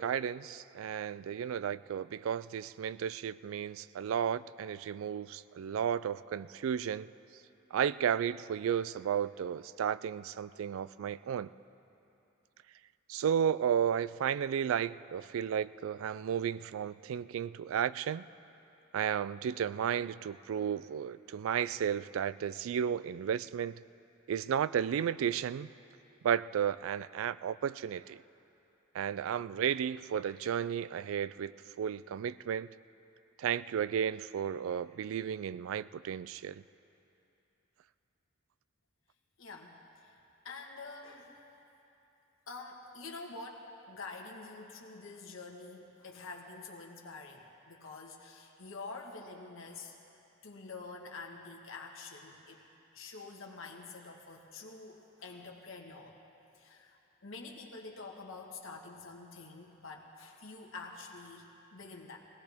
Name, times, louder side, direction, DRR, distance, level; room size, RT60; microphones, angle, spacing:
voice 1, 0.0-7.1 7.7-11.5 13.1-18.2 18.9-23.8 24.3-25.7 26.2-28.2 28.9-31.5 31.8-32.7 33.4-36.6, right 8 dB, 80° right, 17 dB, 0.3 m, -33 dB
voice 2, 39.4-41.4 42.5-50.0 50.4-52.6 52.9-56.1 56.5-62.2, left 3 dB, 75° left, 1 dB, 1.6 m, -47 dB
20.5 x 17.5 x 3.5 m, 2.9 s
head